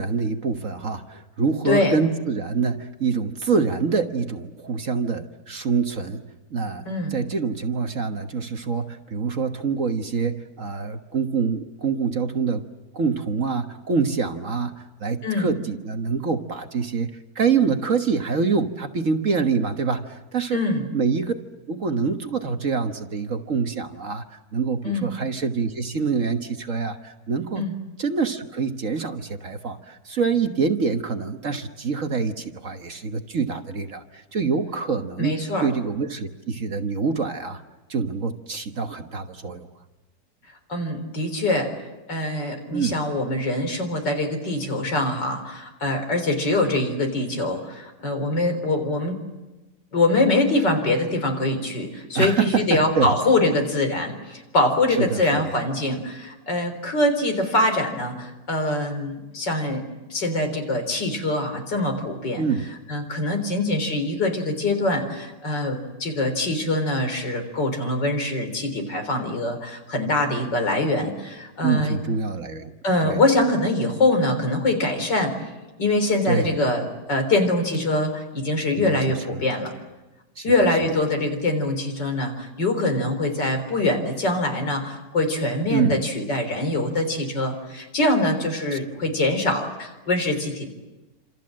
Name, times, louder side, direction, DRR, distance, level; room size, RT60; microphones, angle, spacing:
voice 1, 0.0-6.2 6.5-17.1 17.3-20.6 20.9-21.3 21.7-27.7 28.0-37.6 37.9-39.7 42.7-43.1 52.1-53.2 55.0-55.4 62.4-62.7 71.6-72.7 73.0-73.2 76.3-76.5 78.8-79.5 80.4-80.5 85.7-86.1, right 5 dB, 50° right, 6 dB, 1.6 m, -25 dB
voice 2, 6.9-7.2 15.2-15.5 20.5-20.8 24.8-25.1 27.5-27.8 35.2-35.7 40.7-41.7 42.1-49.2 49.9-59.9 60.1-62.4 62.9-72.0 72.8-75.4 75.8-79.7 80.4-90.7, left 2 dB, 75° left, 6 dB, 4.4 m, -23 dB
28.0 x 27.0 x 7.6 m, 1.1 s
omnidirectional pair, 1.9 m